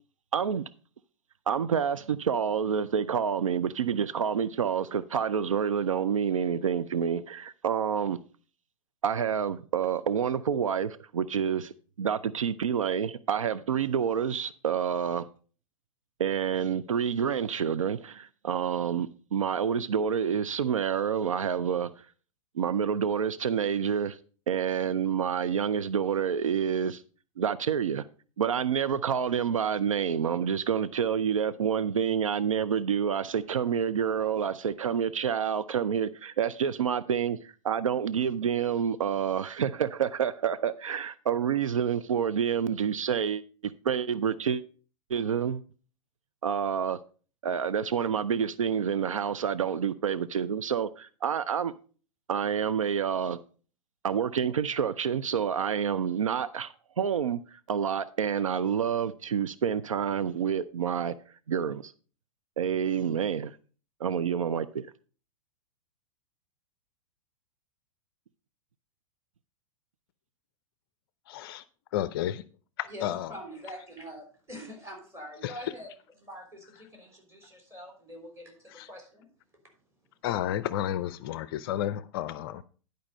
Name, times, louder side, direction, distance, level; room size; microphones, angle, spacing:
voice 1, 0.3-0.7 1.5-8.2 9.0-15.3 16.2-22.1 22.5-24.2 24.5-27.0 27.4-28.1 28.4-44.6 45.1-45.6 46.4-47.0 47.4-51.7 52.3-53.4 54.0-61.1 61.5-61.9 62.6-63.6 64.0-64.9, right 7 dB, 75° right, 0.4 m, -28 dB
voice 2, 71.3-71.6 71.9-72.4 72.8-73.4 75.4-75.7 78.7-78.9 80.2-82.6, left 12 dB, 45° left, 0.4 m, -32 dB
voice 3, 72.9-75.9 76.2-79.3, equal, 15° right, 3.7 m, -44 dB
11.0 x 5.2 x 5.3 m
figure-of-eight pair, 100°, 17 cm